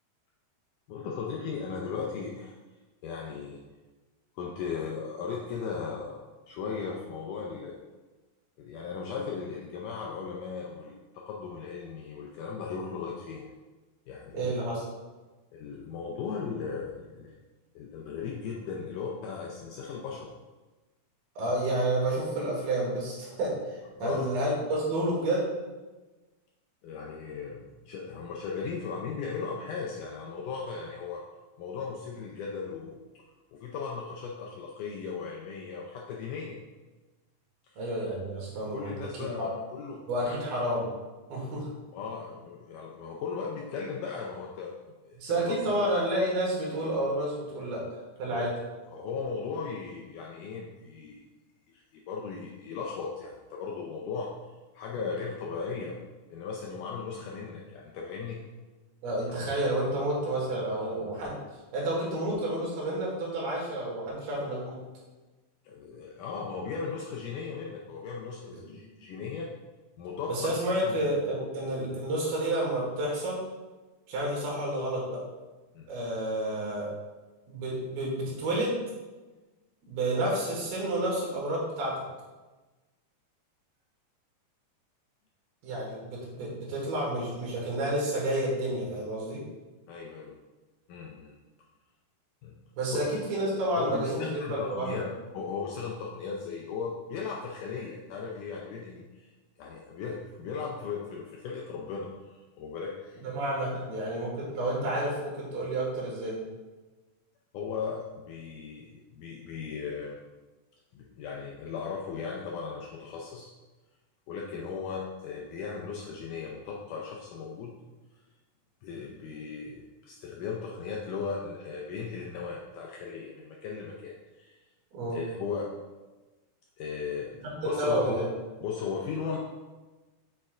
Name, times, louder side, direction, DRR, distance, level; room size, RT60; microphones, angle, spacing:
voice 1, 0.9-2.6 3.0-3.6 4.4-7.9 8.6-13.4 14.1-14.5 15.5-17.3 17.8-20.3 24.0-24.3 26.8-31.2 31.6-33.0 33.5-36.6 37.6-37.7 38.7-40.4 41.9-44.7 45.0-45.8 48.3-48.5 48.8-51.2 51.7-54.3 54.7-56.0 56.3-58.4 65.7-69.5 70.0-71.0 75.8-75.9 89.9-90.4 90.9-91.4 92.4-92.6 92.9-93.0 93.8-95.1 95.3-99.3 99.6-103.2 107.5-110.2 110.9-113.5 114.3-117.8 118.8-124.6 125.1-125.7 126.8-127.3 127.6-128.2 128.6-129.4, left 5 dB, 80° left, -2 dB, 1.8 m, -37 dB
voice 2, 14.3-14.9 21.4-25.5 37.8-39.5 40.1-40.9 41.3-41.7 45.2-48.5 59.0-61.4 61.7-64.8 68.6-68.8 70.3-73.4 74.1-75.2 75.9-76.9 77.5-78.7 79.9-82.0 85.6-89.4 92.8-95.1 103.2-106.4 124.9-125.2 127.4-128.3, right 1 dB, 80° right, -3 dB, 3.4 m, -30 dB
6.7 x 6.3 x 2.4 m, 1.2 s
omnidirectional pair, 4.2 m